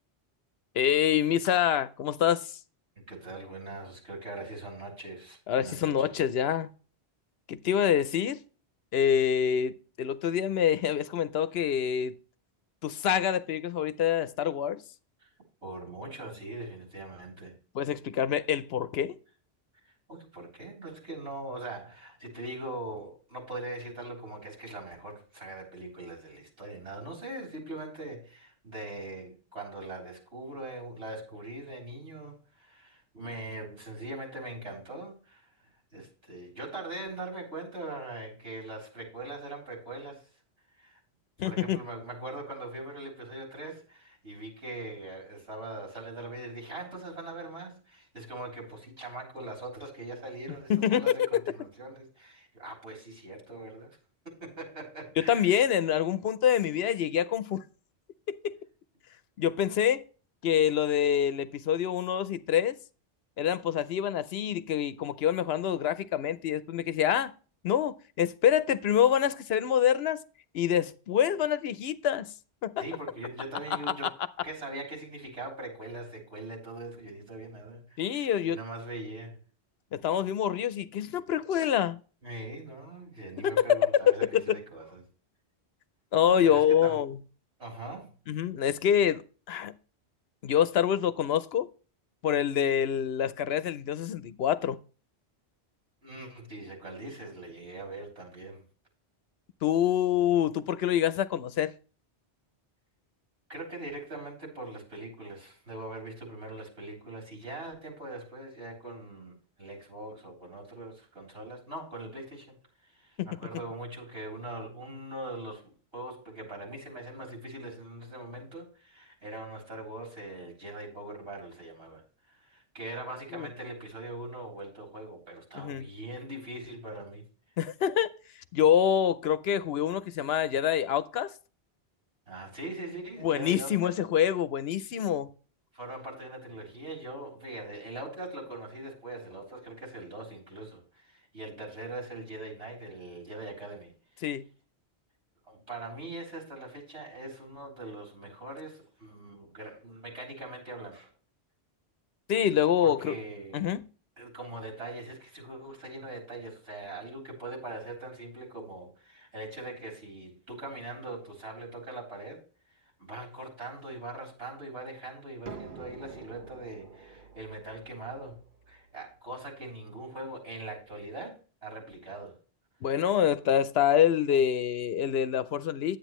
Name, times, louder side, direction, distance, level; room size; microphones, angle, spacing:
voice 1, 0.8-2.5 5.5-6.7 7.5-8.4 8.9-12.1 12.8-14.8 17.7-19.2 41.4-41.8 50.7-51.4 55.2-57.6 58.3-58.6 59.4-60.0 60.4-62.8 63.4-67.3 67.6-70.2 70.5-72.3 72.6-72.7 78.0-78.6 79.9-82.0 83.4-83.6 84.3-84.6 86.1-87.2 88.3-89.2 89.5-89.7 90.4-91.7 92.2-94.8 99.6-101.7 113.2-113.3 123.3-123.5 125.6-125.9 127.6-128.1 128.5-131.3 133.2-135.3 144.2-144.4 152.3-153.2 153.5-153.8 172.8-176.0, left 9 dB, 70° left, 0.8 m, -26 dB
voice 2, 3.0-6.2 15.2-15.3 15.6-17.5 20.1-40.3 40.8-41.0 41.4-54.0 54.3-55.6 72.8-74.1 74.4-79.4 82.2-85.0 86.3-87.0 87.6-88.1 96.0-98.6 103.5-112.6 112.8-127.3 132.3-134.0 135.7-143.9 145.5-151.1 152.8-153.7 154.2-162.4 163.0-172.4, right 2 dB, 70° right, 3.8 m, -41 dB
sound 1, 165.5-171.0, right 5 dB, 55° right, 0.9 m, -49 dB
10.0 x 8.3 x 3.1 m
omnidirectional pair, 1.1 m